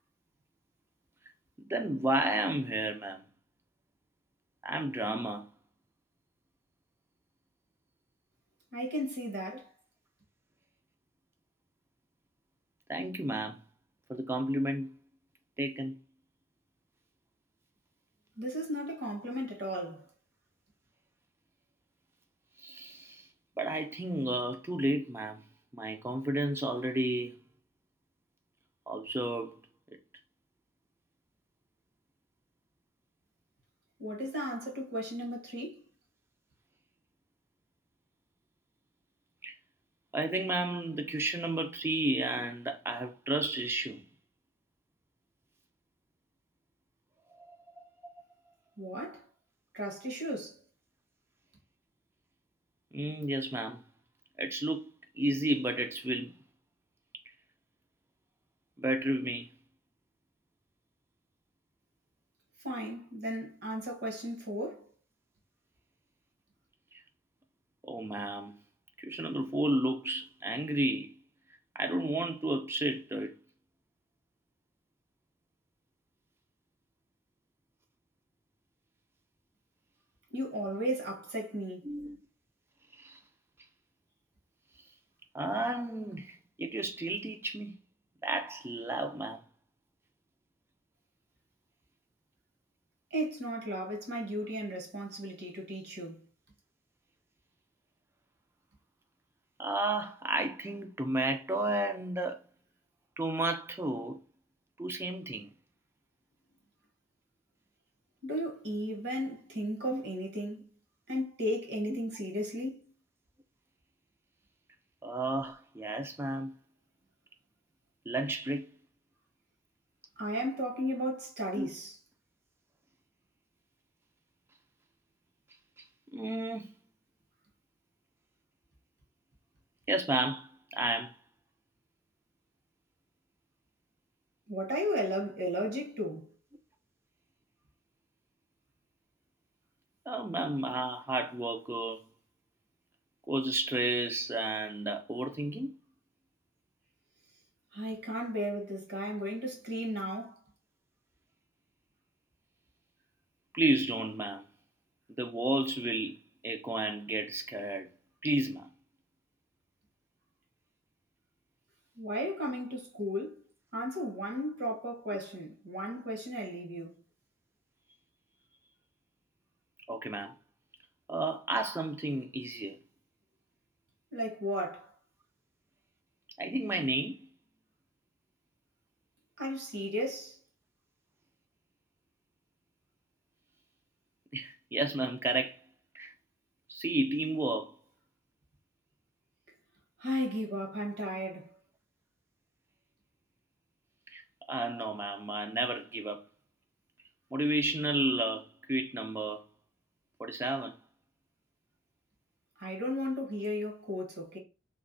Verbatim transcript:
Then why I'm here, ma'am? I'm drama. I can see that. Thank you, ma'am, for the compliment taken. This is not a compliment at all. But I think uh, too late, ma'am. My confidence already observed it. What is the answer to question number three? I think, ma'am, the question number three, and I have trust issue. What? Trust issues. Mm, yes, ma'am. It's look easy, but it's will better me. Fine. Then answer question four. Oh, ma'am. Question number four looks angry. I don't want to upset it. You always upset me. And yet you still teach me. That's love, ma'am. It's not love, it's my duty and responsibility to teach you. Uh, I think tomato and uh, tomato, two same thing. Do you even think of anything and take anything seriously? Uh, yes, ma'am. Lunch break. I am talking about studies. Mm, yes, ma'am. I am. What are you aller- allergic to? Oh, ma'am. Uh, hard worker, cause stress and uh, overthinking. I can't bear with this guy. I'm going to scream now. Please don't, ma'am. The walls will echo and get scared. Please, ma'am. Why are you coming to school? Answer one proper question. One question, I leave you. Okay, ma'am. Uh, ask something easier. Like what? I think my name. Are you serious? Yes, ma'am. Correct. See, teamwork. I give up. I'm tired. Uh, no, ma'am. Uh, never give up. Motivational uh, quit number forty-seven. I don't want to hear your quotes, okay?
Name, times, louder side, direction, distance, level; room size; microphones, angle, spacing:
voice 1, 1.7-3.2 4.6-5.5 12.9-13.6 14.1-14.9 15.6-15.9 22.6-23.3 23.6-25.4 25.7-27.4 28.9-29.6 39.4-39.5 40.1-44.0 47.5-47.6 52.9-53.8 54.4-56.4 58.8-59.5 67.8-68.5 69.0-71.1 71.8-73.3 81.8-82.2 82.9-83.2 85.3-87.7 88.2-89.4 99.6-102.4 103.2-104.2 104.8-105.5 109.9-110.0 115.0-116.5 118.1-118.7 121.6-121.7 126.1-126.7 129.9-131.2 140.1-142.0 143.3-145.7 153.5-154.5 155.2-156.2 156.4-157.9 158.2-158.7 169.9-170.3 171.1-172.8 176.4-177.3 184.3-185.6 185.9-186.1 186.7-187.7 194.1-194.2 194.5-196.2 197.3-199.4 200.2-200.7, right 1 dB, 15° right, 0.4 m, -32 dB
voice 2, 8.7-9.7 18.4-20.1 34.0-35.9 48.8-49.3 49.7-50.6 62.6-64.9 80.3-81.9 93.1-96.2 108.2-110.7 111.1-112.8 120.2-122.0 134.5-136.3 147.7-150.4 162.0-163.4 163.7-167.0 174.1-174.9 179.4-180.4 190.0-191.5 202.6-204.4, equal, 65° right, 1.1 m, -35 dB
3.1 x 2.1 x 2.5 m
head